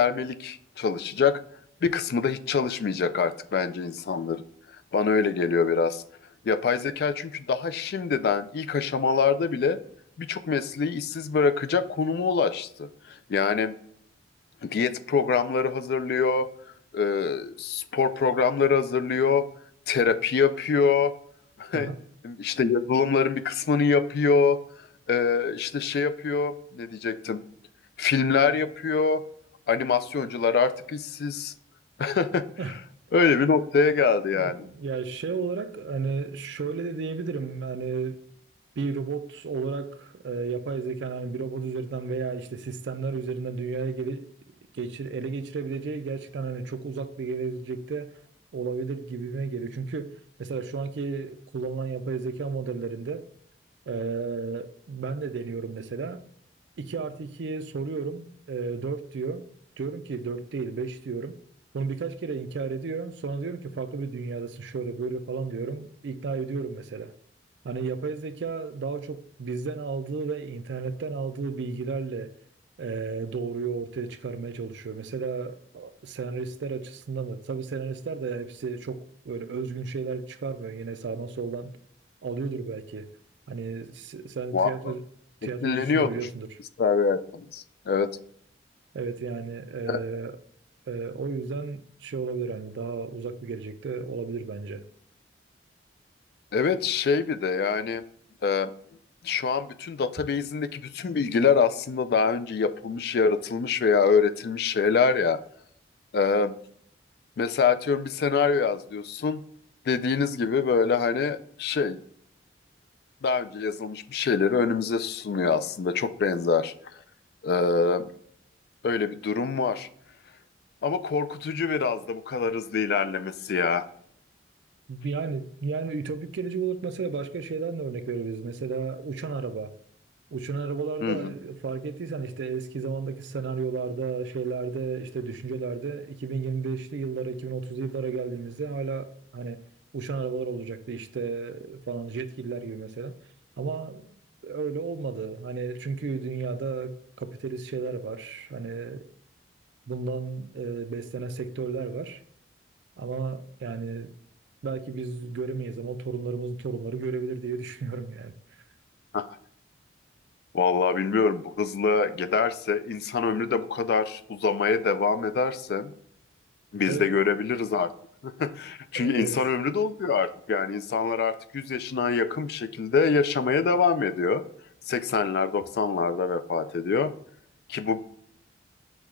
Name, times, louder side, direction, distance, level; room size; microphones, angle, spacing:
voice 1, 0.0-1.4 1.8-4.4 4.9-6.0 6.5-9.8 10.2-12.9 13.3-13.7 14.6-16.5 16.9-19.5 19.9-21.1 21.6-21.9 22.2-24.6 25.1-27.4 28.0-29.2 29.7-31.5 32.0-32.5 33.1-34.7 84.5-84.9 85.6-86.1 86.8-88.2 89.9-90.0 96.5-98.0 98.4-98.7 99.2-105.4 106.1-106.5 107.4-109.4 109.9-112.0 113.2-116.7 117.4-118.1 118.8-119.9 120.8-123.9 131.0-131.3 159.1-159.3 160.5-165.9 166.7-167.9 168.2-174.4 174.9-177.1 177.7-178.0, left 5 dB, 60° left, 0.3 m, -25 dB
voice 2, 34.3-38.2 38.8-44.3 44.7-48.1 48.5-50.1 50.4-53.2 53.9-56.2 56.8-59.5 59.8-61.4 61.7-67.1 67.6-72.3 72.8-79.0 79.2-81.7 82.2-83.1 83.5-85.0 85.4-86.5 88.9-90.4 90.9-94.8 124.9-129.7 130.3-139.7 139.9-143.1 143.6-144.1 144.4-149.0 149.9-152.2 153.0-154.1 154.6-158.3 166.9-167.1 168.9-169.4, right 5 dB, 75° right, 0.4 m, -33 dB
6.2 x 2.2 x 3.6 m
head